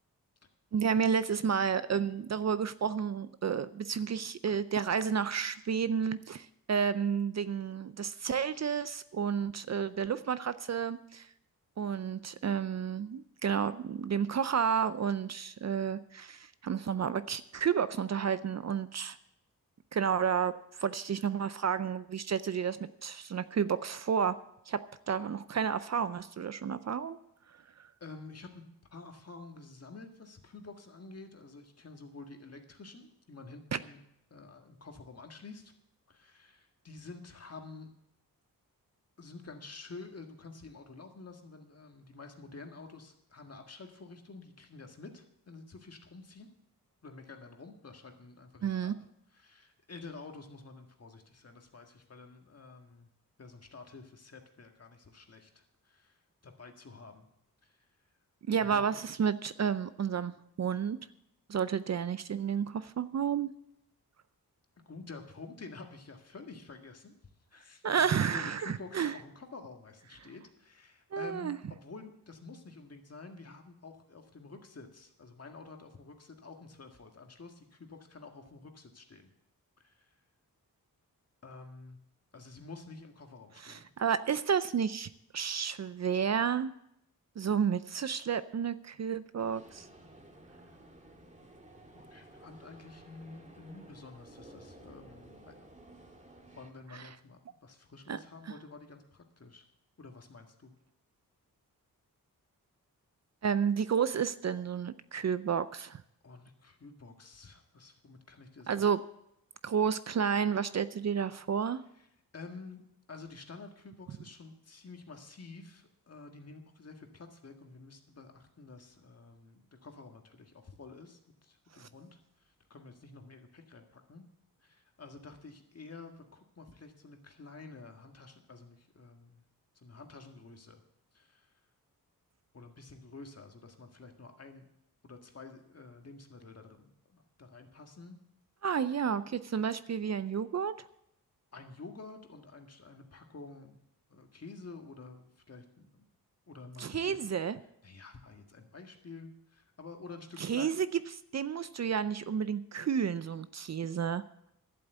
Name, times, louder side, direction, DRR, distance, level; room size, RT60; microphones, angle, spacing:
voice 1, 0.7-11.3 11.8-19.2 19.9-24.4 24.7-27.2 33.7-33.8 48.6-48.9 58.5-60.3 60.6-61.0 61.5-63.5 67.8-69.1 71.1-71.6 83.6-86.7 87.4-89.9 98.1-98.2 103.4-106.0 108.7-109.0 109.6-111.8 121.8-121.9 138.6-140.7 146.8-147.6 150.4-150.9 151.3-154.2, right 7 dB, 50° right, 15 dB, 0.5 m, -31 dB
voice 2, 28.0-28.6 28.9-34.0 34.3-35.7 36.1-37.9 39.2-46.5 47.0-49.0 49.3-53.1 53.4-57.3 57.6-57.9 58.6-58.8 64.9-67.1 67.5-79.3 79.8-80.2 81.4-82.0 82.3-83.9 91.9-95.6 96.6-99.6 100.0-100.7 106.2-108.9 111.9-112.1 112.3-122.2 122.5-124.2 124.6-129.4 129.8-130.8 131.1-131.5 132.5-134.7 135.0-138.1 138.7-138.8 141.5-143.8 144.1-146.0 146.5-147.2 147.8-150.7, left 3 dB, 40° left, 4 dB, 1.7 m, -50 dB
sound 1, 89.4-96.7, right 1 dB, 20° right, 1.9 m, -54 dB
11.5 x 7.8 x 8.0 m, 0.78 s
wide cardioid pair, 90°, 36 cm